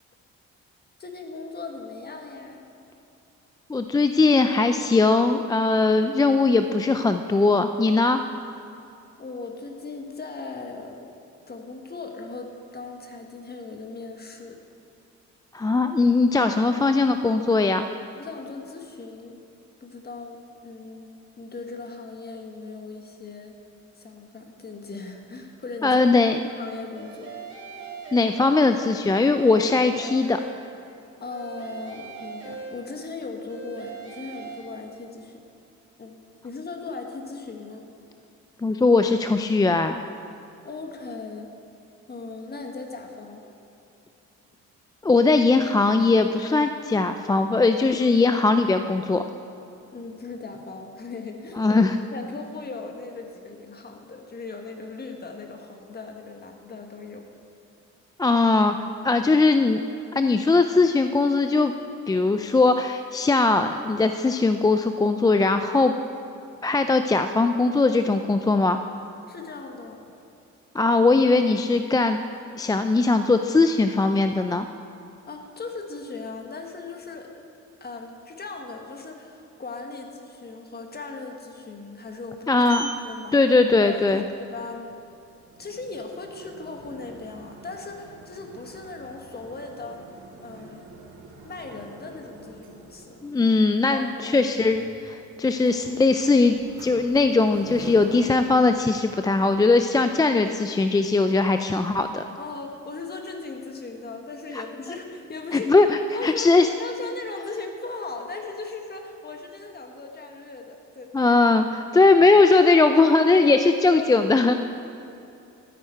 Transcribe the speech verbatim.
最近工作怎么样呀？我最近还行，呃，任务也不是很多。你呢？我最近在找工作，然后刚才今天有一个面试，啊，你你找什么方向的工作呀？我想做咨询，不知道，嗯，你对这个行业有没有一些想法、见解，或者你在呃，哪哪个行业工作？哪方面的咨询啊？因为我是 I T 的。哦，明白。我之前有做过，哎，我之前有做过 I T 咨询。嗯，你是在做 I T 咨询吗我说我是程序员。？OK，嗯，那你在甲方？我在银行也不算甲方，呃，就是银行里边工作。嗯，不是甲方，嘿嘿，我嗯，感觉会有那个几个银行的，就是有那种绿的、那个红的、那个蓝的都有。啊啊，就是你啊，你说的咨询公司，就比如说像你在咨询公司工作，然后派到甲方工作的这种工作吗？是这样的，啊，我以为你是干想你想做咨询方面的呢。啊，就是咨询啊，但是就是，嗯，是这样的，就是管理咨询和战略咨询还是有不同的啊，嘛。对对对对，对。一般其实也会去客户那边啊，但是就是不是那种所谓的嗯卖人的那种咨询公司。嗯，那确实就是类似于就是那种就是有第三方的，其实不太好。我觉得像战略咨询这些，我觉得还挺好的。哦，我是做正经咨询的，但是也不是也不是不不是，是不要说那种咨询不好，但是就是说我是真的想做战略的，对。嗯，对，没有说那种不好，那也是正经的。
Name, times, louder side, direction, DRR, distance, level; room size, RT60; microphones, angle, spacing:
voice 1, 1.0-2.6 9.2-11.1 11.5-14.6 16.7-16.8 18.2-19.4 19.8-20.4 20.6-21.1 21.4-23.5 24.0-26.0 26.6-27.3 31.2-35.4 36.0-36.1 36.4-37.8 40.6-41.5 42.1-43.6 49.9-51.8 52.1-57.4 69.3-70.0 75.3-77.5 77.8-82.5 83.0-83.4 83.8-84.9 85.6-90.1 90.4-90.9 91.4-93.2 93.9-94.5 102.4-105.7 106.1-111.1 111.9-112.1 113.6-114.1, left 3 dB, 30° left, 3 dB, 1.5 m, -38 dB
voice 2, 3.7-8.2 15.5-17.9 25.8-26.4 28.1-30.4 38.6-40.0 45.0-49.2 51.6-51.9 58.2-58.8 59.0-59.8 60.1-61.7 62.1-65.9 66.6-68.8 70.7-72.2 72.6-74.7 82.5-82.9 83.3-84.2 93.2-96.6 96.8-102.2 105.7-105.9 106.2-106.7 111.1-114.5, left 3 dB, 15° left, 8 dB, 0.3 m, -20 dB
sound 1, 25.9-26.4 26.9-28.8 29.1-30.9 31.3-33.1 33.5-34.6, right 5 dB, 60° right, 3.0 m, -40 dB
Sliding door, 82.1-100.3, right 3 dB, 85° right, 1.7 m, -45 dB
13.0 x 9.2 x 4.4 m, 2.7 s
cardioid pair, 90°, 30 cm